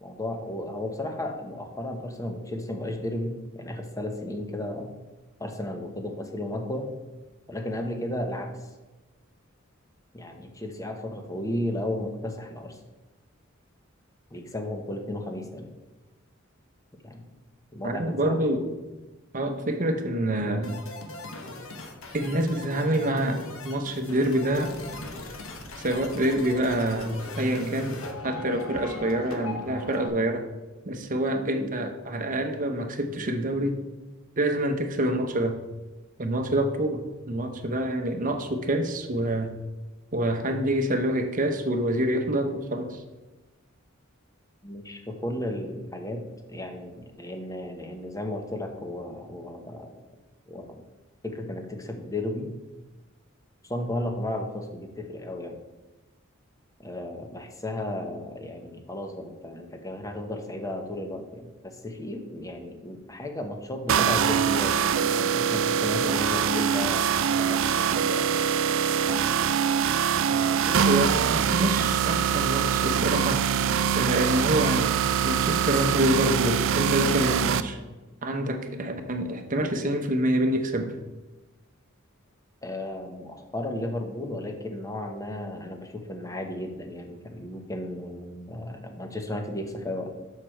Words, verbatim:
موضوع هو هو بصراحة مؤخرا أرسنال وتشيلسي مبقاش ديربي، يعني آخر ثلاث سنين كده أرسنال واخده غسيل ومكوى. ولكن قبل كده العكس، يعني تشيلسي قعد فترة طويلة أوي مكتسح الأرسنال، بيكسبهم كل اثنين وخميس تقريبا، يعني الوضع عارف كان صعب. برضو اه فكرة إن الناس بتتعامل مع ماتش الديربي ده، سواء ديربي بقى أيا كان، حتى لو فرقة صغيرة يعني بتلاقي فرقة صغيرة، بس هو أنت على الأقل لو ما كسبتش الدوري لازم أن تكسب الماتش ده. الماتش ده بطولة، الماتش ده يعني ناقصه كاس و... وحد يجي يسلمك الكاس والوزير يحضر وخلاص. مش في كل الحاجات يعني، لأن لأن زي ما قلت لك، هو هو هو فكرة إنك تكسب الديربي، خصوصا كمان لو في ملعب الخصم، دي بتفرق أوي يعني. أه بحسها يعني خلاص بقى، انت انت الجماهير هتفضل سعيدة طول الوقت يعني. بس في يعني حاجة ماتشات بتبقى الديربي ده، ماتش مثلا ليفربول ده حاجة هو مش أحسن ماتش بصراحة، لأن هو مانشستر يونايتد وليفربول، أنت داخل الماتش عندك يعني احتمال تسعين في المية مين يكسب. آه، مؤخرا ليفربول، ولكن نوعا ما انا بشوف ان عادي جدا يعني، كان ممكن آه، مانشستر يونايتد يكسب في اي وقت.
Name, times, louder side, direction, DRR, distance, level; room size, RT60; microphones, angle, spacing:
voice 1, 0.0-4.9 5.4-6.9 7.5-8.5 10.1-12.8 14.3-15.7 17.0-17.2 17.7-18.6 44.6-46.2 46.5-49.9 50.5-50.8 51.2-52.5 53.6-55.6 56.8-68.4 70.3-71.1 82.6-90.1, left 1 dB, 15° left, 4 dB, 0.9 m, -34 dB
voice 2, 17.8-18.6 19.3-20.7 22.1-24.7 25.8-28.0 28.2-30.5 30.9-33.7 34.4-35.6 36.2-39.5 40.1-43.0 70.8-73.4 73.9-74.9 75.2-77.8 78.2-80.9, right 1 dB, 40° right, 5 dB, 0.8 m, -26 dB
sound 1, 20.6-30.1, left 2 dB, 70° left, 1.0 m, -39 dB
sound 2, 63.9-77.6, right 8 dB, 65° right, 0.4 m, -24 dB
6.7 x 6.5 x 4.4 m, 1.1 s
head